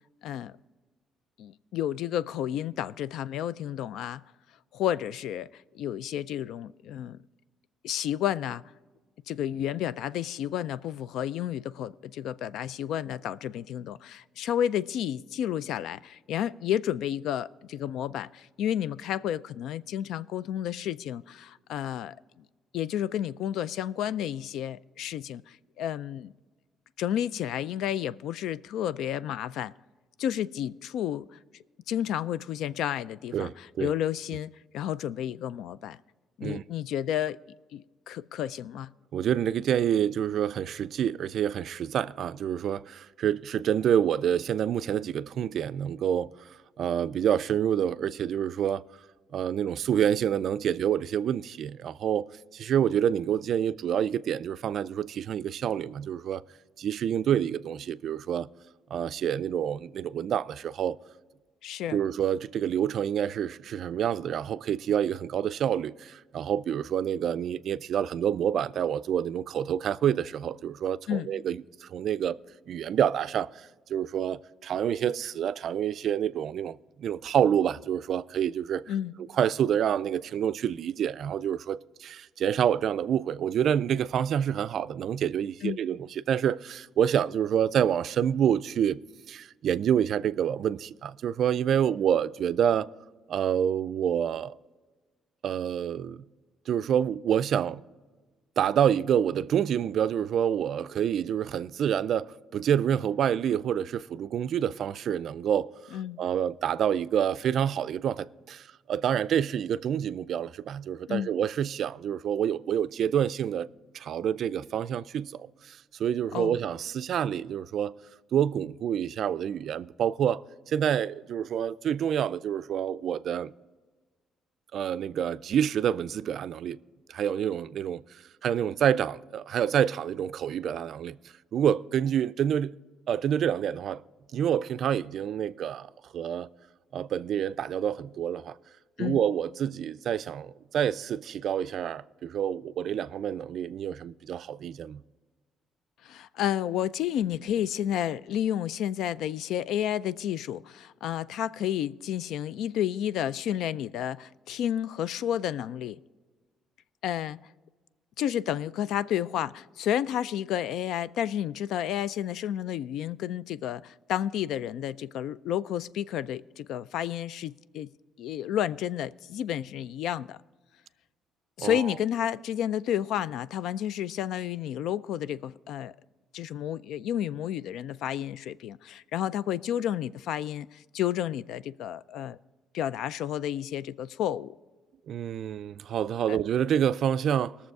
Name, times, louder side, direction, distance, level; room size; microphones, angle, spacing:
voice 1, 0.2-0.5 1.4-4.2 4.7-7.2 7.8-8.6 9.3-22.2 22.7-26.3 27.0-29.7 30.2-31.4 31.9-36.0 36.4-37.4 37.7-38.9 61.6-62.0 71.1-71.3 78.9-79.1 85.6-85.8 105.9-106.2 111.1-111.3 116.3-116.6 139.0-139.2 146.0-156.0 157.0-157.4 158.2-167.9 168.2-170.4 171.6-175.9 176.3-182.4 182.7-184.6 186.3-186.4, left 10 dB, 80° left, 0.3 m, -31 dB
voice 2, 33.3-33.9 36.4-36.6 39.1-46.5 46.8-48.8 49.3-52.3 52.5-56.4 56.8-58.5 58.9-61.0 61.9-72.4 72.7-78.8 79.3-89.0 89.3-92.9 93.3-94.5 95.4-96.2 96.7-97.8 98.6-105.7 106.2-113.7 113.9-117.9 118.3-123.5 124.7-126.8 127.1-128.0 128.4-131.2 131.5-132.7 133.1-134.0 134.3-136.5 136.9-138.6 139.0-145.0 171.6-171.8 185.1-187.6, right 9 dB, 60° right, 0.3 m, -27 dB
18.5 x 6.9 x 4.7 m
cardioid pair, 105°, 0 cm